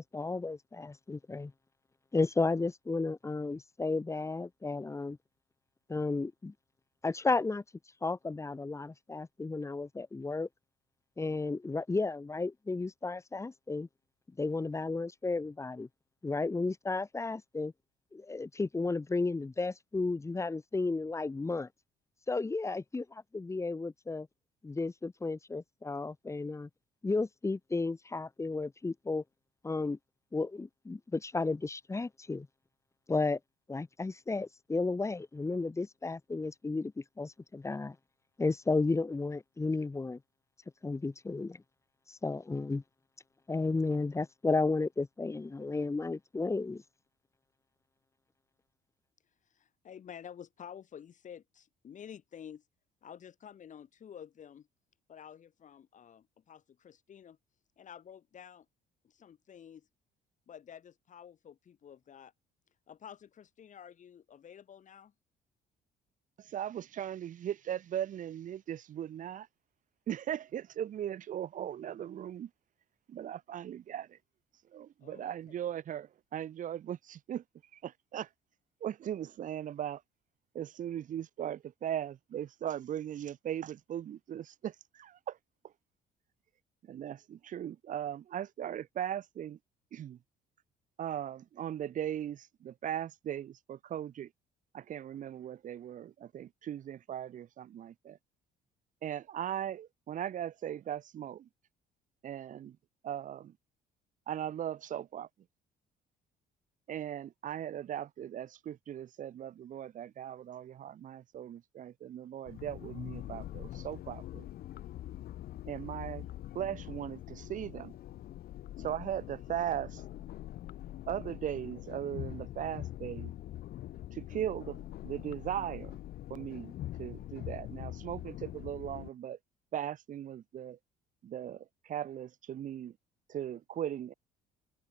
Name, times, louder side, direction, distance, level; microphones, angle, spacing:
voice 1, 0.0-1.5 2.1-5.2 5.9-6.5 7.0-7.6 8.0-10.5 11.2-13.9 14.4-15.9 16.2-17.7 18.1-21.7 22.3-24.3 24.6-26.7 27.0-29.2 29.6-30.0 30.3-32.5 33.1-33.4 33.7-38.0 38.4-40.2 40.8-41.6 42.1-42.8 43.5-46.8, left 3 dB, 15° left, 2.1 m, -33 dB
voice 2, 49.4-52.6 53.0-54.7 55.1-57.4 57.8-58.7 59.0-59.9 60.5-62.3 62.9-65.1 75.0-75.3, left 8 dB, 45° left, 7.6 m, -50 dB
voice 3, 66.4-69.5 70.1-72.5 73.1-74.2 74.7-77.4 77.7-78.3 78.8-80.0 80.5-85.4 85.6-85.7 86.8-89.6 89.9-90.2 91.0-94.3 94.7-98.2 99.0-101.5 102.2-102.8 103.0-103.6 104.3-105.3 106.9-114.5 115.7-116.3 116.5-118.0 118.8-120.0 121.1-123.3 124.1-126.0 126.3-126.7 127.0-129.4 129.7-130.8 131.2-133.0 133.3-134.1, right 10 dB, 50° right, 1.1 m, -38 dB
sound 1, 112.5-129.1, left 13 dB, 65° left, 1.7 m, -44 dB
cardioid pair, 110°, 17 cm